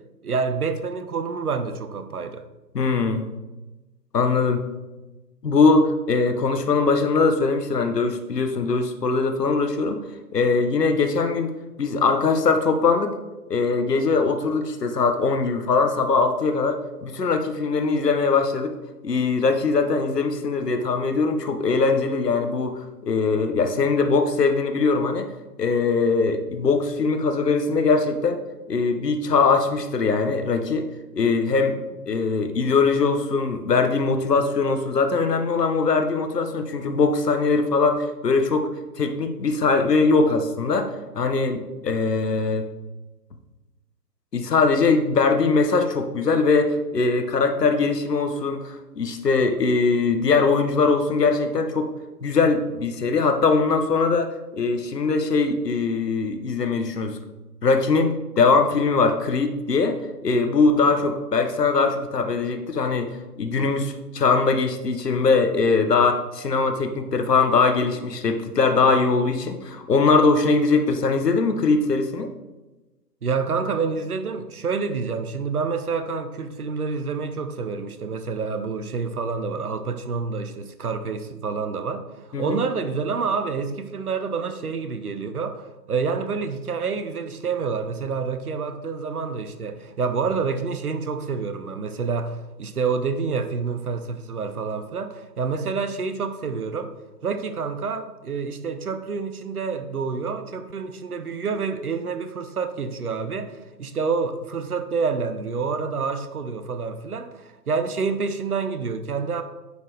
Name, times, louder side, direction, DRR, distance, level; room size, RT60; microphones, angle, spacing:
voice 1, 0.2-2.4 31.7-31.8 60.9-61.0 73.2-82.0 82.4-96.9 97.2-109.4, right 5 dB, 60° right, 10 dB, 0.8 m, -28 dB
voice 2, 2.7-3.2 4.1-4.7 5.4-10.0 10.3-13.1 13.5-18.7 19.0-25.3 25.6-28.4 28.7-30.9 31.1-31.8 32.1-38.7 39.0-42.7 44.3-51.9 52.2-57.2 57.6-72.3 82.3-82.6, left 4 dB, 70° left, 6 dB, 1.1 m, -21 dB
9.5 x 4.3 x 3.3 m, 1.1 s
figure-of-eight pair, 140°, 50 cm